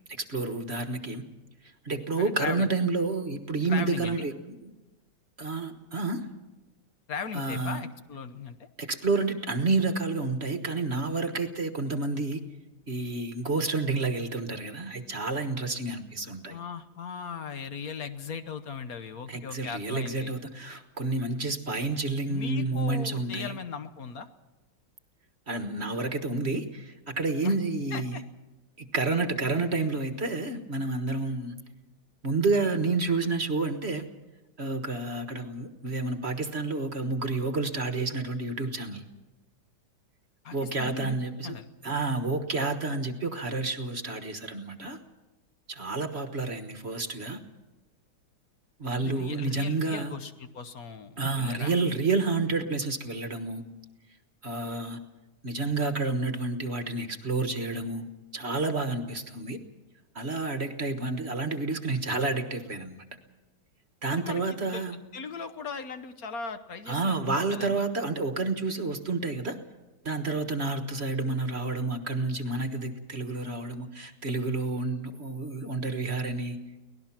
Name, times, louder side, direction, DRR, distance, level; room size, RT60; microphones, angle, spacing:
voice 1, 0.2-1.2 1.8-4.7 5.4-6.3 7.3-7.8 8.8-12.4 12.9-16.6 19.3-23.6 25.5-28.2 28.8-31.5 32.2-34.1 34.6-39.0 40.5-45.0 45.7-47.4 48.8-50.1 51.2-53.6 54.4-55.0 55.4-58.0 58.3-59.6 60.1-63.0 64.0-65.0 66.9-69.6 70.0-76.6, right 3 dB, 35° right, 7 dB, 1.3 m, -30 dB
voice 2, 2.2-2.7 3.7-4.3 7.1-8.7 16.5-20.4 22.3-24.3 27.4-27.5 27.9-28.2 40.4-41.2 41.4-41.6 49.0-51.7 64.1-64.8 65.1-67.8, left 5 dB, 50° left, 9 dB, 1.3 m, -38 dB
24.5 x 18.5 x 6.0 m, 1.1 s
omnidirectional pair, 2.3 m